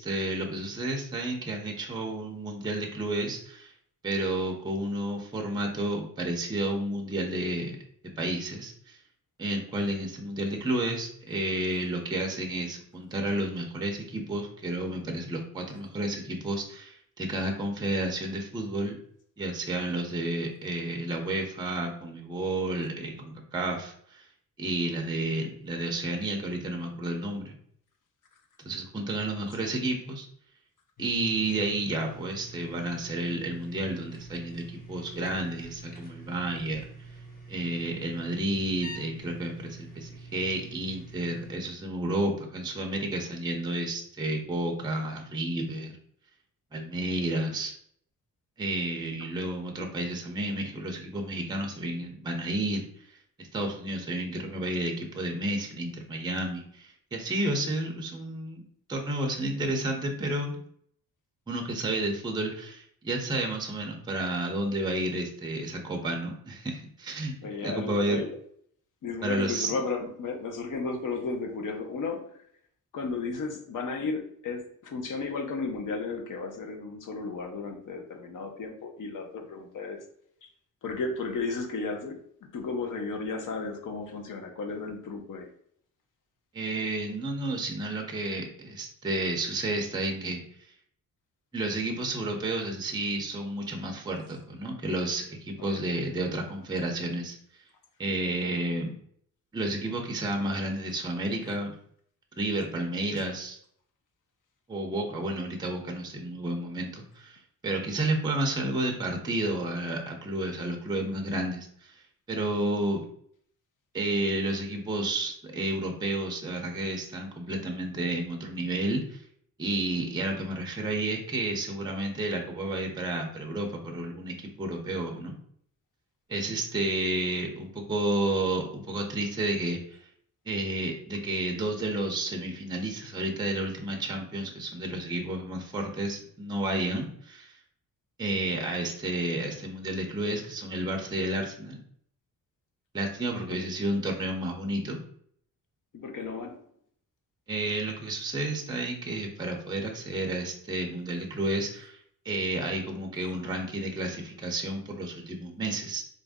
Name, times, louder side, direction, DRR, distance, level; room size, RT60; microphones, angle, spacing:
voice 1, 0.0-3.7 4.0-7.8 8.2-9.0 9.4-19.0 19.4-24.3 24.6-27.6 28.6-30.3 31.0-36.9 37.5-45.9 46.7-47.7 48.6-52.8 53.4-58.6 58.9-60.6 61.5-67.3 67.6-68.2 69.2-69.8 86.5-90.4 91.5-97.4 98.0-98.9 99.5-101.7 102.4-103.6 104.7-112.0 112.3-113.0 113.9-119.2 119.6-125.3 126.3-129.8 130.5-137.6 138.2-141.8 142.9-145.0 147.5-152.0 152.2-156.0, right 1 dB, 10° right, 1 dB, 0.5 m, -31 dB
sound 1, 31.0-41.6, right 2 dB, 25° left, 0.7 m, -46 dB
voice 2, 67.4-68.4 69.0-72.4 72.9-80.0 80.4-80.5 80.8-82.2 82.5-85.5 95.6-95.8 143.4-143.7 145.9-146.6, left 4 dB, 60° left, 4 dB, 0.7 m, -34 dB
4.0 x 2.6 x 3.5 m, 0.66 s
wide cardioid pair, 180°, 36 cm